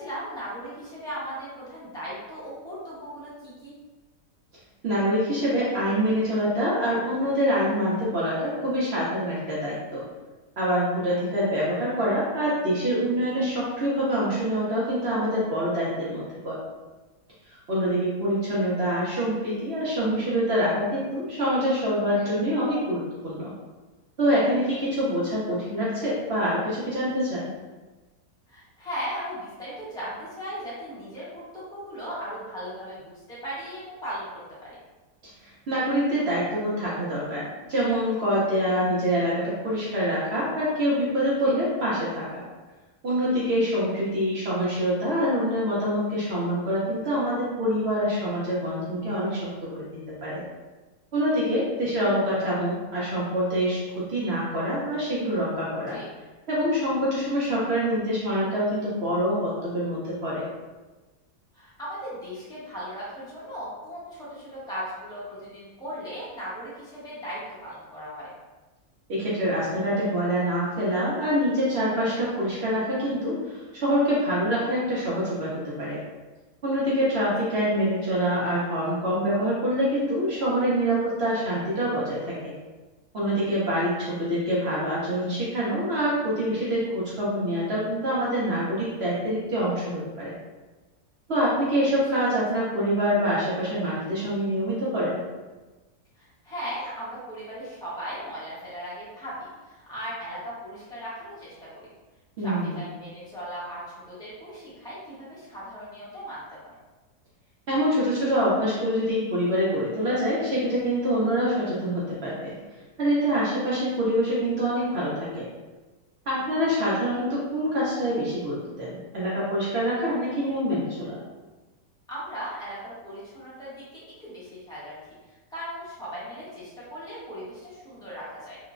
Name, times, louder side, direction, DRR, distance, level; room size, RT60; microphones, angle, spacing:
voice 1, 0.0-3.7 11.1-11.2 22.1-22.3 28.5-34.8 41.3-41.5 55.9-56.1 61.5-68.3 96.1-101.9 102.4-106.8 122.1-124.9 125.5-128.6, equal, 5° left, -10 dB, 0.4 m, -37 dB
voice 2, 4.8-10.0 10.6-16.6 17.7-23.5 24.2-27.5 35.4-42.4 43.0-49.9 50.2-50.4 51.1-56.0 56.5-60.5 69.1-76.0 76.6-82.5 83.1-90.3 91.3-95.2 102.4-102.7 107.7-112.5 113.0-115.5 116.3-121.2, equal, 60° right, -7 dB, 0.7 m, -25 dB
2.9 x 2.1 x 2.4 m, 1.2 s
omnidirectional pair, 1.6 m